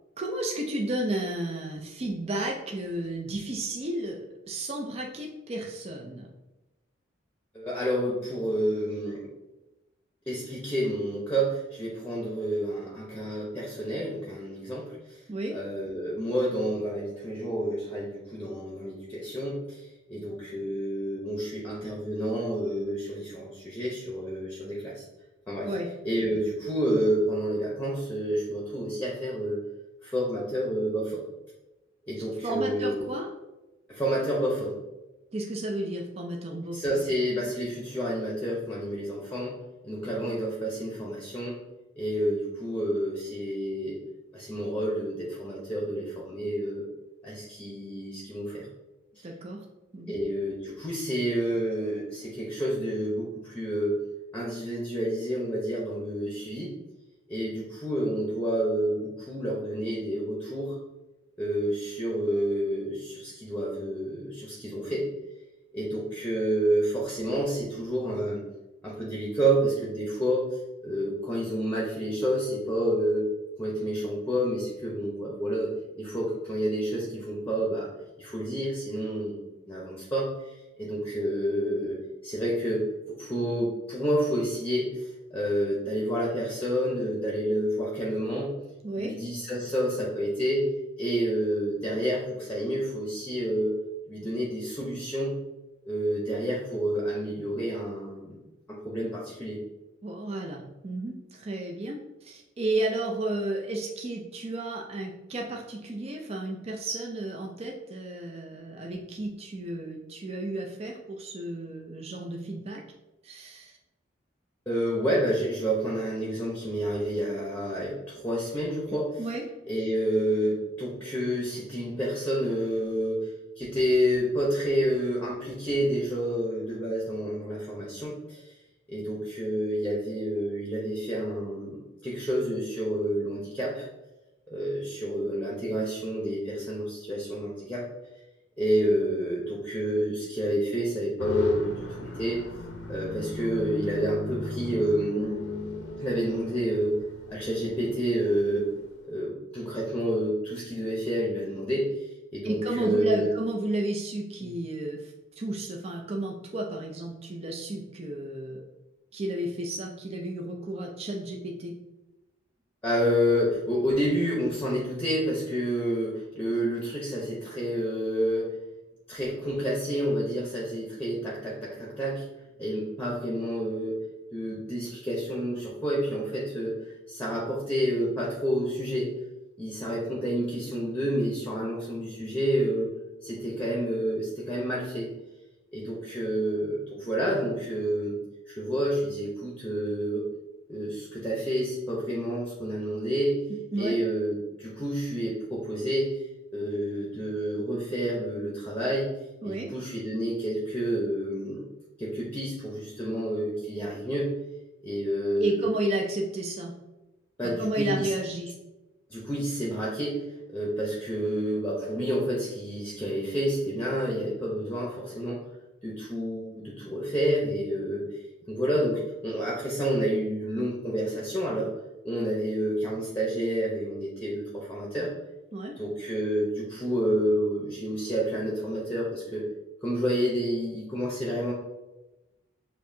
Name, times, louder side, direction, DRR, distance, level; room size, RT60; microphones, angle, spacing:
voice 1, 0.2-6.3 15.3-15.6 25.6-25.9 32.4-33.3 35.3-37.0 49.2-49.6 49.9-50.2 88.8-89.1 100.0-112.8 113.2-113.8 119.2-119.4 152.4-158.6 159.1-161.7 193.7-194.0 199.4-199.7 205.4-206.7 207.4-208.5 225.5-225.7, right 1 dB, 30° right, 0 dB, 0.5 m, -32 dB
voice 2, 7.5-9.3 10.3-15.2 15.5-25.1 25.5-25.7 26.0-29.6 30.0-31.2 32.0-33.1 33.9-34.7 36.7-39.6 39.8-41.6 42.0-44.0 44.3-46.9 47.2-48.7 50.1-54.0 54.3-56.7 57.3-60.8 61.4-65.0 65.7-68.4 68.8-70.5 70.8-73.3 73.6-77.9 78.2-79.4 79.7-82.0 82.2-82.9 83.1-84.9 85.3-88.5 89.0-90.7 91.0-93.8 94.1-95.4 95.9-98.4 98.7-99.6 114.7-119.2 119.7-123.3 123.6-128.5 128.9-133.9 134.5-137.8 138.6-142.4 142.9-145.4 146.0-147.0 147.3-148.7 149.0-153.3 154.4-154.5 162.8-168.5 169.1-172.2 172.6-174.0 174.3-176.7 177.1-179.1 179.6-182.9 183.2-185.1 185.7-188.1 188.5-190.2 190.7-193.4 193.8-196.1 196.5-199.1 199.4-201.7 202.0-204.3 204.8-205.6 207.4-208.1 209.1-210.2 210.5-215.4 215.8-218.0 218.5-221.7 222.0-225.1 225.8-229.5 229.8-231.5, equal, 10° left, -5 dB, 0.8 m, -29 dB
sound 1, 141.2-148.9, left 2 dB, 70° left, 0.7 m, -36 dB
7.0 x 2.7 x 2.7 m, 1.0 s
head